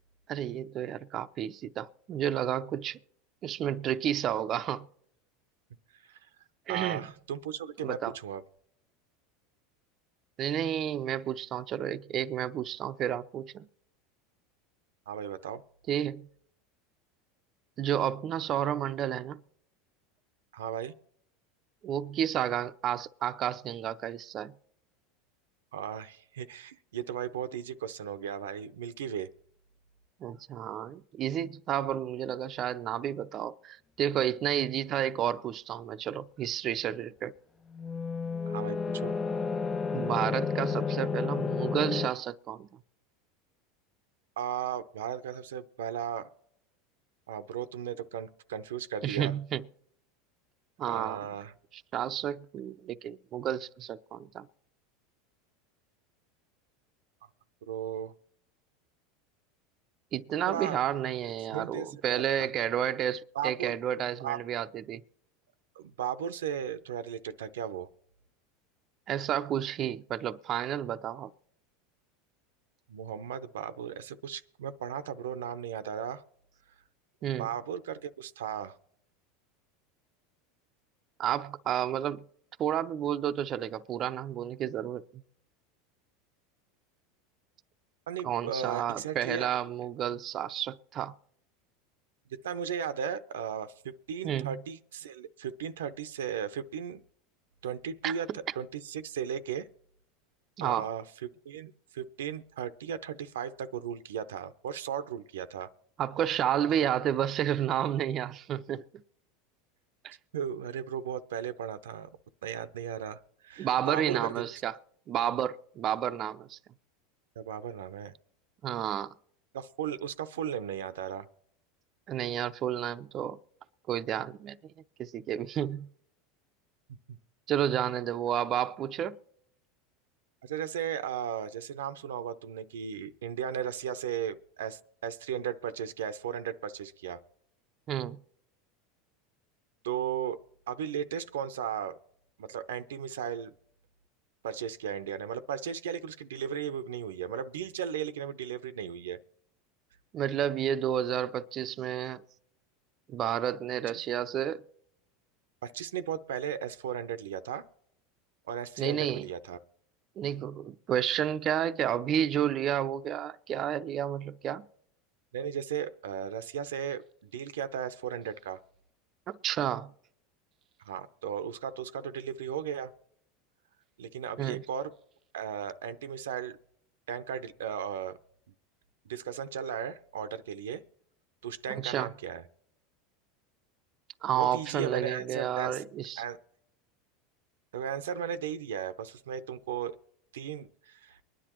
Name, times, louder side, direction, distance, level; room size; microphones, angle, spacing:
voice 1, 0.3-3.0 3.4-4.9 6.7-7.1 7.8-8.1 10.4-13.7 15.9-16.3 17.8-19.4 21.8-24.5 30.2-37.3 39.9-42.7 49.0-49.6 50.8-51.3 51.7-54.5 60.1-65.0 69.1-71.3 77.2-77.5 81.2-82.2 82.6-85.2 88.2-91.1 94.2-94.6 98.0-98.2 100.6-100.9 106.0-108.8 110.0-110.2 113.6-114.7 115.1-116.6 118.6-119.1 122.1-123.4 123.9-124.6 125.0-125.9 127.5-129.2 137.9-138.2 150.1-152.2 153.1-154.6 158.8-159.3 160.2-164.7 169.3-169.9 174.4-174.6 181.7-182.1 184.2-186.2, right 10 dB, 40° right, 0.5 m, -31 dB
voice 2, 6.7-8.4 15.1-15.6 20.5-20.9 25.7-29.3 38.5-39.1 44.4-46.3 47.3-49.3 50.8-51.5 57.7-58.1 60.5-60.8 61.5-62.5 63.3-63.8 64.2-64.4 65.8-67.9 72.9-76.2 77.2-78.7 88.1-89.5 92.4-97.0 97.6-99.7 100.6-101.0 101.4-105.7 110.3-112.1 112.4-114.3 117.4-118.1 119.5-121.3 127.1-127.2 130.4-137.2 139.8-140.4 140.7-141.9 142.4-143.5 144.4-149.2 153.9-154.0 155.6-157.6 158.5-159.6 165.3-168.6 170.8-172.9 174.0-174.9 175.3-176.6 177.1-178.2 179.1-180.8 181.4-182.4 184.3-185.8 186.2-186.4 187.7-190.0 190.3-191.2, right 9 dB, 90° right, 0.6 m, -36 dB
sound 1, 37.7-42.1, left 5 dB, 20° left, 0.4 m, -31 dB
24.0 x 10.0 x 3.0 m
supercardioid pair, 110°, 0 cm